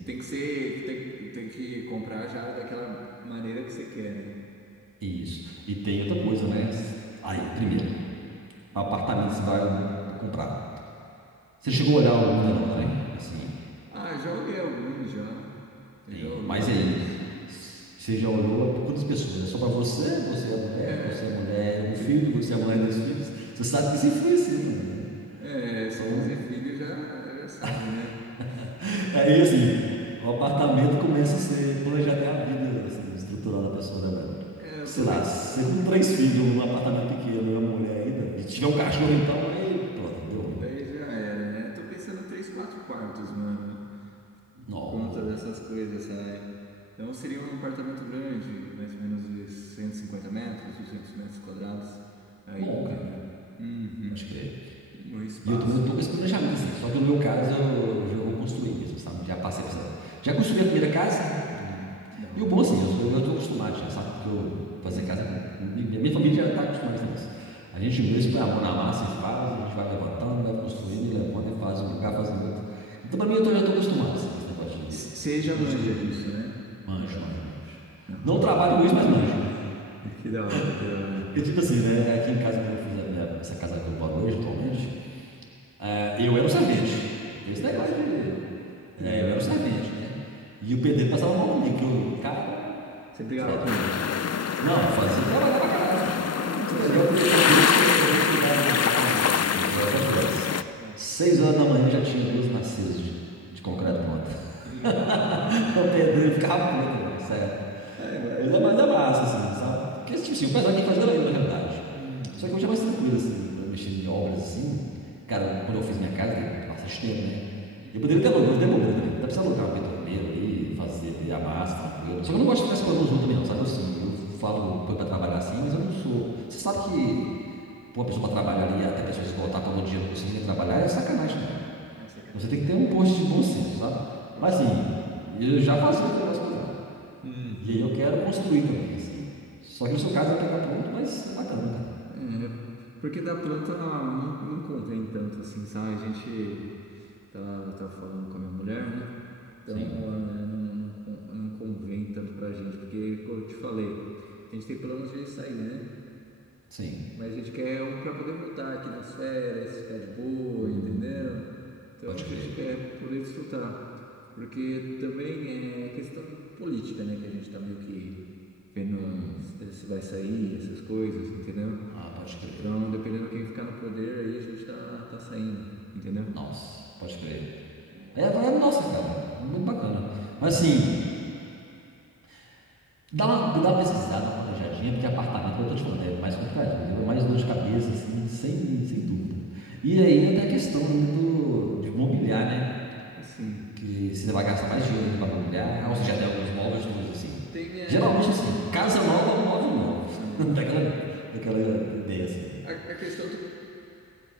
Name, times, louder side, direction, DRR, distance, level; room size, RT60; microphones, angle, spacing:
voice 1, 0.1-4.3 8.7-9.0 13.9-15.5 16.1-17.1 20.8-21.3 22.0-22.1 25.4-28.1 28.5-28.7 34.3-35.2 40.5-43.8 44.9-46.5 47.0-52.0 52.5-53.2 53.6-54.4 54.9-56.0 58.1-58.3 62.1-62.6 64.9-65.2 70.9-71.0 74.9-76.6 77.0-78.7 80.0-81.3 84.6-85.0 87.5-87.9 89.0-89.6 93.1-94.0 96.4-97.6 100.8-101.0 103.8-104.0 104.6-105.8 107.3-107.5 108.0-108.9 111.9-112.6 117.8-118.1 132.0-132.8 134.4-134.7 137.2-137.9 142.1-142.5 143.0-146.7 146.9-149.1 149.7-155.8 157.2-161.5 162.0-163.7 164.4-168.1 168.7-172.1 172.6-175.7 175.9-176.3 177.9-178.2 180.3-180.7 193.2-193.7 195.6-196.3 197.5-198.2 200.2-200.5 202.6-203.4, right 1 dB, 30° right, -1 dB, 2.0 m, -34 dB
voice 2, 5.0-6.9 7.2-8.0 8.7-9.9 10.2-10.5 11.6-13.6 16.1-17.0 17.5-25.1 26.0-26.5 27.6-27.8 28.6-34.3 34.8-40.6 44.6-45.3 52.6-53.0 54.1-54.5 55.4-61.8 62.1-75.1 75.6-75.9 76.9-77.8 78.2-79.5 80.5-80.6 81.3-84.9 85.8-88.4 89.0-90.2 90.6-92.8 93.5-93.6 94.6-96.1 96.7-100.5 101.0-103.1 103.5-108.0 108.4-111.8 112.4-114.9 115.3-117.4 117.9-127.3 127.9-131.6 132.3-134.0 134.4-134.9 135.2-136.8 137.6-139.3 139.6-141.9 149.7-150.0 156.7-157.0 160.6-161.3 162.1-162.5 169.0-169.4 171.9-172.6 176.3-177.4 178.1-181.0 182.3-182.4 183.1-192.7 193.8-197.4 197.9-202.6, right 2 dB, 80° right, -2 dB, 1.8 m, -25 dB
sound 1, 93.7-100.6, left 7 dB, 45° left, 0.4 m, -24 dB
16.0 x 15.5 x 5.4 m, 2.7 s
wide cardioid pair, 50°, 34 cm